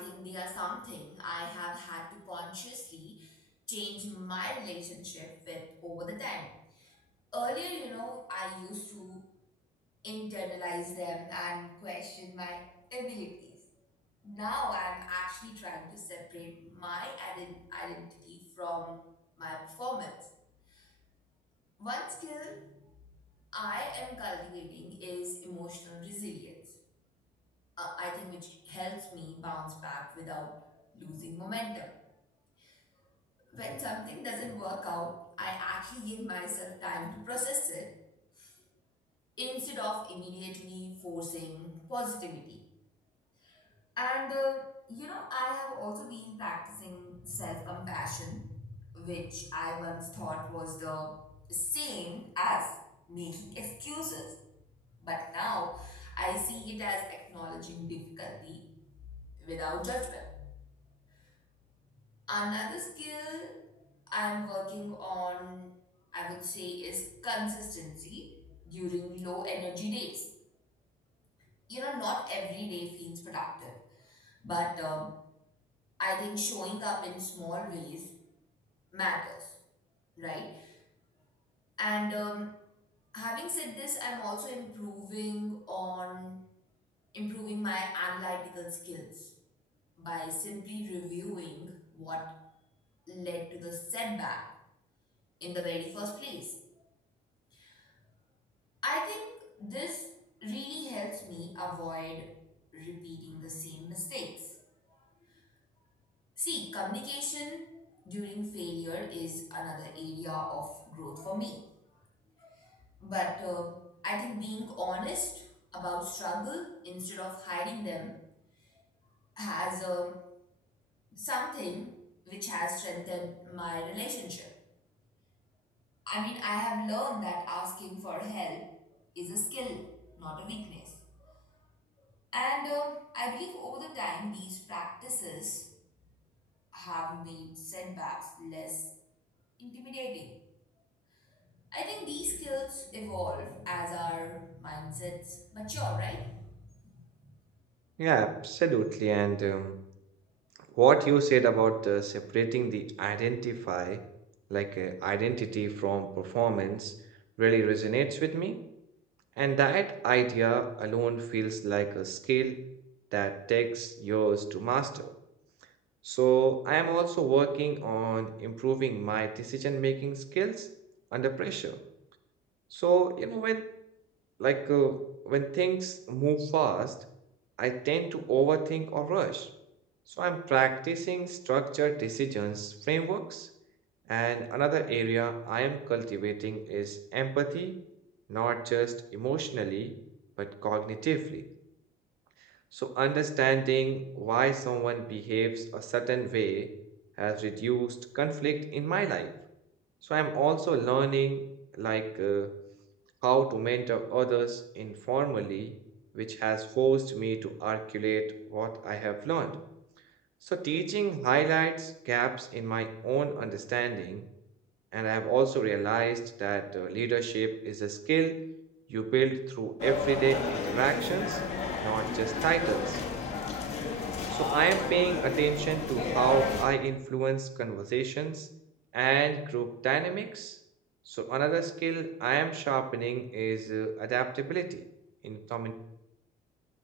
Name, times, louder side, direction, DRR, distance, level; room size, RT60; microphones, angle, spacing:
voice 1, 0.0-3.4 3.7-6.5 6.8-6.9 7.3-9.2 10.0-12.6 12.9-13.5 14.2-18.9 19.4-20.1 20.7-20.8 21.8-22.7 23.5-26.6 27.8-30.6 30.9-31.9 32.6-32.8 33.5-37.9 38.4-38.5 39.4-42.6 43.4-43.6 44.0-48.5 48.9-51.2 51.5-52.7 53.1-54.3 55.0-58.6 59.4-60.5 62.3-63.6 64.1-65.7 66.1-68.3 68.7-70.2 71.7-73.7 74.0-75.1 76.0-78.1 78.9-79.5 80.2-80.8 81.8-82.5 83.1-86.4 87.1-89.3 90.0-92.3 93.1-94.4 95.4-96.5 97.5-97.8 98.8-100.1 100.4-102.3 102.7-104.5 106.4-107.6 108.0-111.6 112.4-112.7 113.0-113.8 114.0-115.5 115.7-118.2 119.4-120.2 121.1-121.9 122.3-124.5 126.1-128.7 129.2-129.9 130.2-130.9 131.2-131.3 132.3-135.7 136.7-138.8 139.6-140.3 141.7-146.4 146.9-147.0, left 2 dB, 25° left, -2 dB, 4.5 m, -38 dB
voice 2, 148.0-149.8 150.7-154.0 154.5-156.9 157.4-158.6 159.4-162.6 163.1-165.1 166.0-170.7 171.1-171.8 172.7-173.7 174.4-175.0 175.3-176.9 177.6-179.5 180.2-183.5 184.1-187.8 188.3-189.9 190.4-191.4 192.7-196.7 197.2-199.3 200.0-201.4 201.8-202.5 203.2-205.7 206.1-209.6 210.4-214.2 214.9-218.4 218.9-221.4 221.8-223.0 223.9-224.0 224.3-228.5 228.9-230.6 231.1-234.8 235.2-235.7, right 8 dB, 85° right, 12 dB, 0.9 m, -29 dB
sound 1, 219.8-226.6, left 5 dB, 45° left, 1.5 m, -32 dB
12.5 x 6.8 x 4.6 m, 0.83 s
cardioid pair, 145°, 16 cm